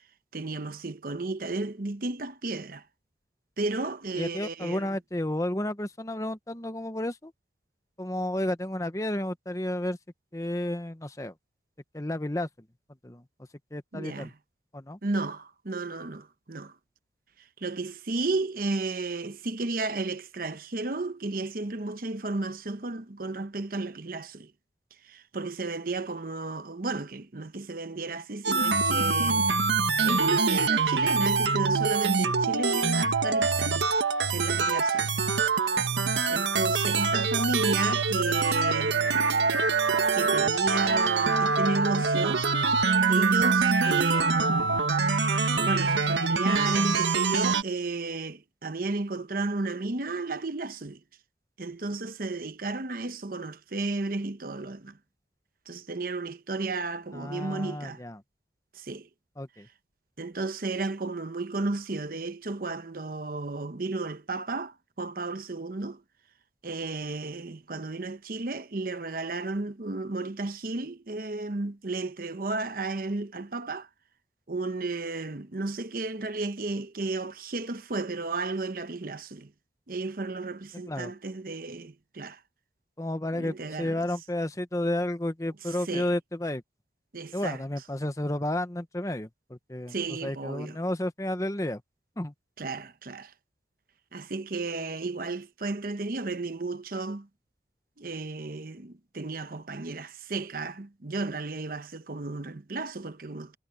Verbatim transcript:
teníamos circonita, de distintas piedras. Pero ¿Y a ti eh, alguna vez te llegó alguna persona preguntando como por eso? Como, oiga, tengo una piedra y me gustaría ver si es que, no sé, si es que es lápiz lazuli, ponte tú, o si es que es tal y tal, ya, ¿o no? no, no, no, no, no. Lo que sí, eh, sí quería el extranjero, quería siempre mucha información con, con respecto al lapislázuli, porque se vendía como, bueno, que no es que se vendiera así, sino es que es una piedra chilena que se da solamente en Chile y en Afganistán, el lapislázuli. Entonces, esta familia que, que tenía este negocio, ellos, eh, bueno, sus familiares, qué sé yo, eh, habían encontrado en una mina lapislázuli. Entonces se dedicaron a eso con orfebres y todo lo demás. Entonces tenían una historia como bien Ah, bonita, ya, sí. ok. Entonces eran como muy conocidos. De hecho, cuando vino el Papa, Juan Pablo segundo, eh, cuando vino a Chile, le regalaron, mm, Morita Gil, eh, le entregó a, a él, al Papa, un, eh, no sé qué en realidad qué, qué objeto fue, pero algo en lapislázuli. Ellos fueron los Sí, claro, representantes de, claro, como para le que se entregaron llevara un eso. pedacito de algo que es propio de Sí, este país. Y bueno, también exacto. para hacerse propaganda entre medio, porque tú Sí, sabes que es un obvio, negocio al final del día. claro, claro. Así que igual fue entretenido, aprendí mucho. eh, tenía compañeras secas. Yo en realidad iba a ser como un reemplazo, porque como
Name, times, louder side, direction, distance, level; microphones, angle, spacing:
voice 1, 0.3-2.8 3.6-4.9 13.9-14.3 15.0-16.7 17.6-24.5 25.0-29.5 30.0-33.8 34.3-35.1 36.3-39.4 40.1-42.5 43.1-44.9 45.5-51.0 51.6-55.0 55.7-58.0 58.7-59.1 60.2-66.0 66.6-73.9 74.5-79.5 79.9-82.4 83.3-84.0 85.9-86.1 87.1-87.6 89.9-90.8 92.6-93.3 94.1-97.3 98.0-103.6, right 3 dB, 50° right, 0.9 m, -33 dB
voice 2, 4.2-7.3 8.0-10.0 10.3-11.3 11.9-12.5 13.0-13.2 13.7-14.3 14.7-15.0 57.1-58.2 59.4-59.7 80.9-81.1 83.0-86.6 87.3-91.8 92.2-92.3, left 1 dB, 15° left, 0.9 m, -32 dB
sound 1, 28.4-47.6, right 4 dB, 85° right, 1.6 m, -25 dB
head